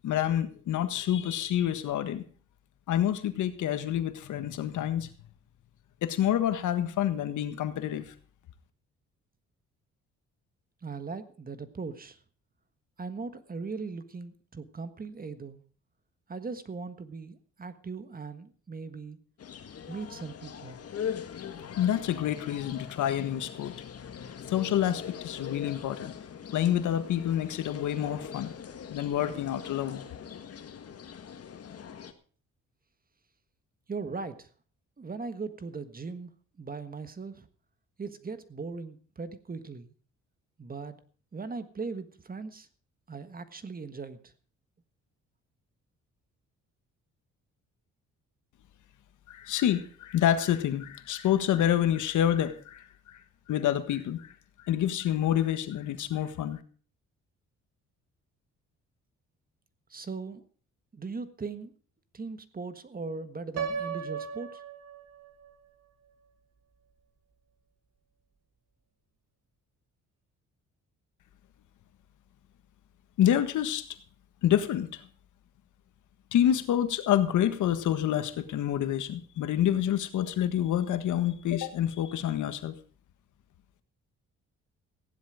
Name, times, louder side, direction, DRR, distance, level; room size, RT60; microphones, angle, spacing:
voice 1, 0.0-2.2 2.9-5.1 6.0-8.1 21.7-23.7 24.5-26.1 26.5-28.5 28.9-30.0 49.3-52.9 53.5-54.3 54.6-56.6 73.2-73.9 74.4-75.0 76.3-82.8, left 11 dB, 75° left, 10 dB, 1.6 m, -27 dB
voice 2, 10.8-12.2 13.0-15.6 16.3-19.2 19.9-20.8 33.9-34.5 35.0-36.3 36.6-37.5 38.0-39.9 40.6-40.9 41.3-42.7 43.1-44.2 59.9-60.4 60.9-61.7 62.1-64.6, right 4 dB, 30° right, 11 dB, 1.5 m, -39 dB
sound 1, 19.4-32.1, left 8 dB, 55° left, 1.7 m, -42 dB
Piano, 63.6-65.5, right 6 dB, 55° right, 1.7 m, -36 dB
16.0 x 10.5 x 5.0 m, 0.42 s
cardioid pair, 90°, 30 cm